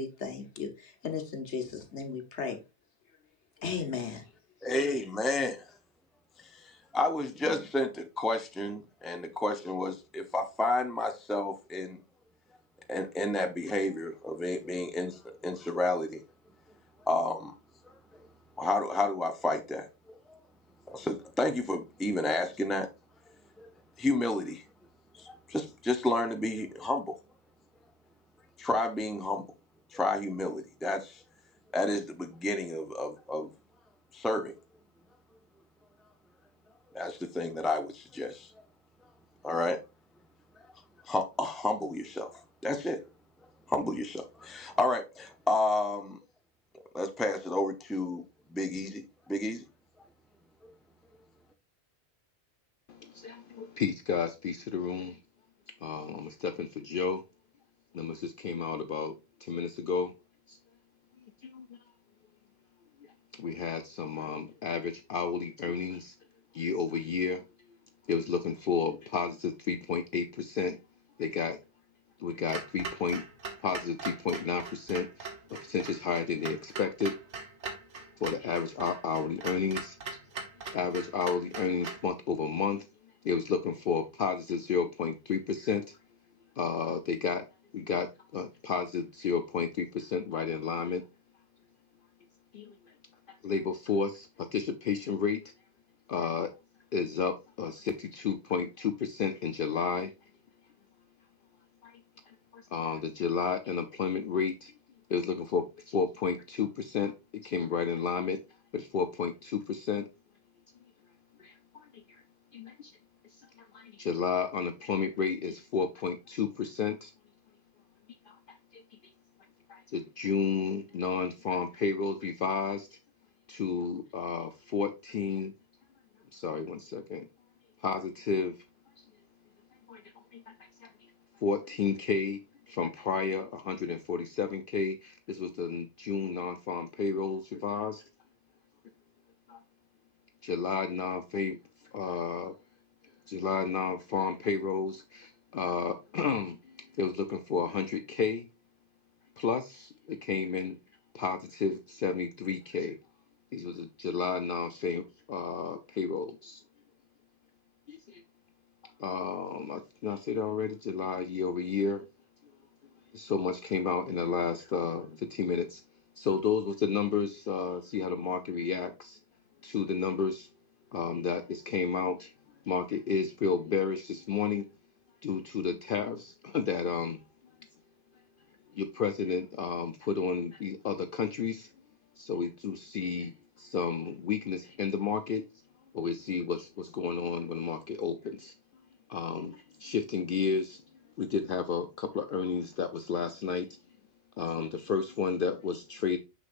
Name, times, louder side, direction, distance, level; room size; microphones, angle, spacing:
voice 1, 0.0-2.6 3.6-4.2, left 6 dB, 85° left, 1.5 m, -36 dB
voice 2, 4.6-5.6 6.4-7.9 8.2-12.0 12.9-16.2 17.1-17.5 18.1-18.2 18.6-20.4 20.9-22.9 23.6-23.7 24.0-24.6 25.1-27.1 28.6-29.5 29.9-31.2 31.7-33.5 34.1-34.5 36.9-38.5 39.4-39.8 41.0-43.0 43.7-46.2 46.9-48.2 48.5-49.6, left 2 dB, ahead, 0.6 m, -31 dB
voice 3, 52.9-55.2 55.8-57.2 57.9-59.1 59.4-60.1 60.5-60.6 61.4-61.8 63.3-66.1 66.5-67.4 68.1-70.8 71.2-71.6 72.2-73.2 73.6-77.1 78.2-80.2 80.7-82.9 83.2-86.0 86.6-87.4 87.7-91.0 92.5-92.7 93.3-95.4 96.1-96.5 96.9-100.1 101.8-102.0 102.3-104.7 105.1-108.4 108.7-110.1 111.4-112.2 112.5-112.9 113.4-117.1 118.3-118.8 119.7-123.0 123.5-125.5 126.3-127.3 127.8-128.6 129.9-130.0 130.3-130.9 131.4-132.4 132.7-138.0 139.5-139.6 140.4-141.6 141.9-142.5 143.3-148.5 149.4-150.8 151.1-153.0 153.5-156.6 157.9-158.2 159.0-162.1 163.1-165.8 166.2-169.2 169.6-170.5 170.9-172.3 172.6-174.7 175.2-177.2 178.7-181.7 182.2-185.4 185.9-188.5 189.1-190.8 191.2-193.7 194.4-196.2, left 6 dB, 60° left, 0.7 m, -32 dB
Clock, 72.5-82.1, right 4 dB, 85° right, 1.5 m, -41 dB
6.4 x 6.3 x 2.5 m
omnidirectional pair, 1.1 m